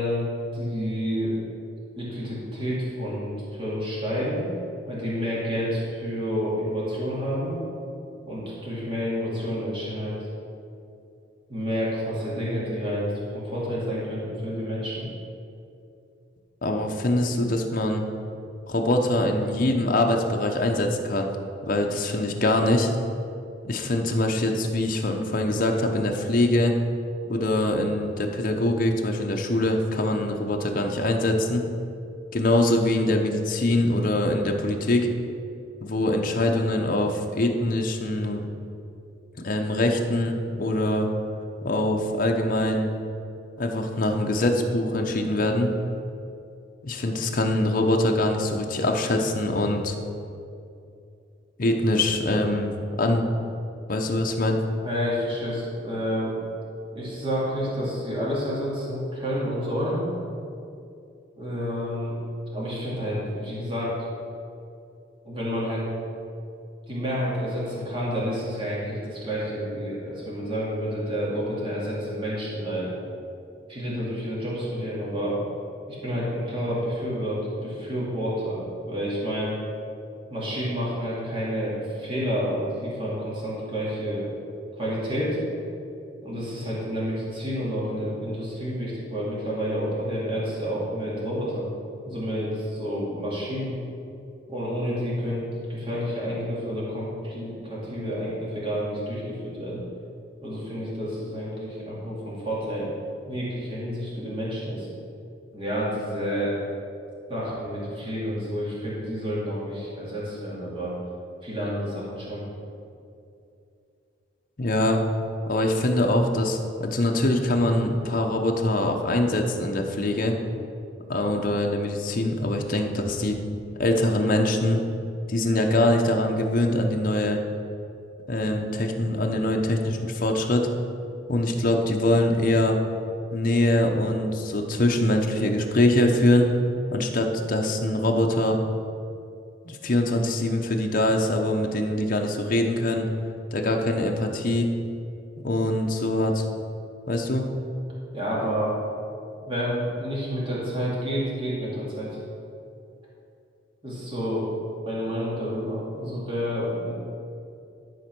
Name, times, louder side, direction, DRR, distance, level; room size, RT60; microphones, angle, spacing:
voice 1, 0.0-1.4 2.0-4.4 4.9-7.6 8.2-10.1 11.5-15.0 54.8-56.4 56.9-60.0 61.4-62.2 62.5-63.9 65.2-65.8 66.9-72.9 73.7-75.4 75.9-79.5 80.3-84.3 84.8-85.4 86.2-91.7 92.0-93.7 94.5-99.8 100.4-102.9 103.2-104.9 105.5-106.6 107.3-111.0 111.4-112.4 148.1-148.7 149.5-152.1 153.8-154.5 154.8-156.9, equal, 30° right, -7 dB, 2.3 m, -29 dB
voice 2, 16.6-18.0 18.7-21.3 21.6-22.9 23.6-26.7 27.3-31.6 32.3-35.1 35.8-38.4 39.4-41.1 41.6-42.9 43.6-45.7 46.8-49.9 51.6-52.7 53.0-53.3 53.9-54.6 114.6-115.0 115.5-120.4 121.1-123.4 123.8-124.8 125.3-127.4 128.3-130.7 131.3-132.8 133.3-136.5 136.9-138.6 139.6-143.1 143.5-144.7 145.4-146.4 147.1-147.5, left 1 dB, 50° left, 2 dB, 0.8 m, -23 dB
12.0 x 4.5 x 6.0 m, 2.6 s
head